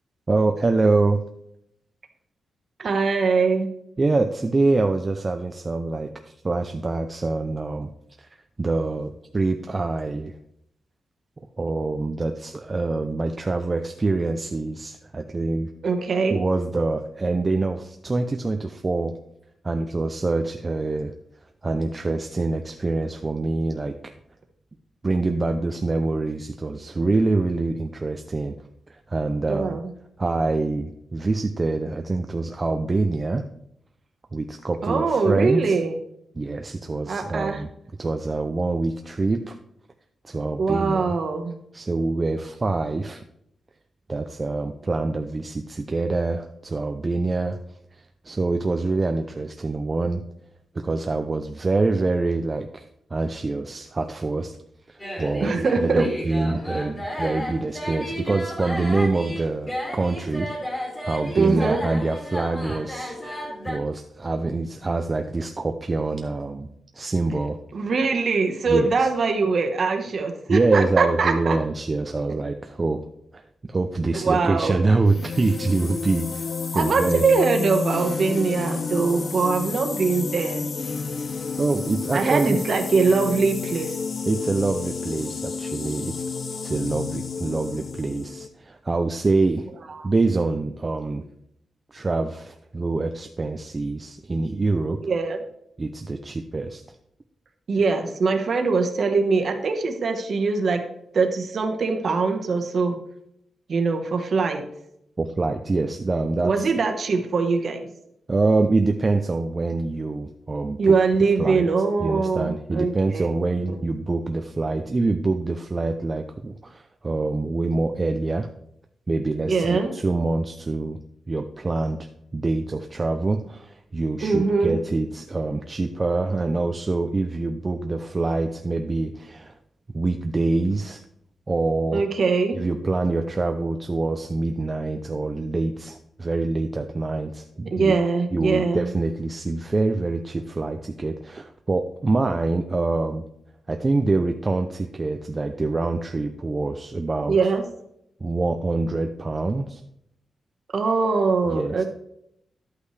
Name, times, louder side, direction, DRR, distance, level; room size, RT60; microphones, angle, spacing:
voice 1, 0.3-1.2 4.0-6.1 6.4-7.9 8.2-8.3 8.6-10.3 11.6-15.7 16.3-19.1 19.6-21.1 21.6-23.9 25.0-28.6 28.9-29.8 30.2-33.4 34.3-35.8 36.4-37.7 38.0-39.6 40.2-41.2 41.7-43.2 44.1-47.6 47.9-50.2 50.7-52.9 53.1-54.5 54.9-60.5 61.0-66.7 66.9-67.6 68.7-69.1 70.5-73.0 73.3-73.4 73.7-76.5 76.7-77.2 81.6-82.6 84.3-86.2 86.6-89.7 90.0-91.2 91.9-95.0 95.8-96.8 105.2-106.7 108.3-110.9 111.4-111.7 112.0-118.5 119.1-121.0 121.3-129.6 129.9-131.0 131.5-132.0 132.5-138.0 138.3-143.2 143.7-147.4 148.2-149.8 151.5-151.8, right 3 dB, 25° right, 5 dB, 0.5 m, -25 dB
voice 2, 2.8-3.7 15.8-16.4 29.5-29.8 34.8-36.0 37.1-37.6 40.6-41.5 55.4-56.0 61.3-61.8 67.7-71.6 74.2-74.8 76.7-80.7 82.1-83.9 90.0-90.1 95.0-95.4 97.7-100.8 101.1-103.0 103.7-104.6 106.4-107.9 110.8-113.3 119.4-119.9 124.2-124.8 131.9-132.6 137.7-138.9 147.3-147.6 150.7-151.8, right 4 dB, 45° right, 4 dB, 1.2 m, -22 dB
sound 1, 55.0-63.8, equal, 15° left, 2.9 m, -33 dB
sound 2, 75.1-88.5, left 5 dB, 40° left, 0.6 m, -31 dB
11.5 x 8.3 x 3.3 m, 0.77 s
wide cardioid pair, 165°, 0 cm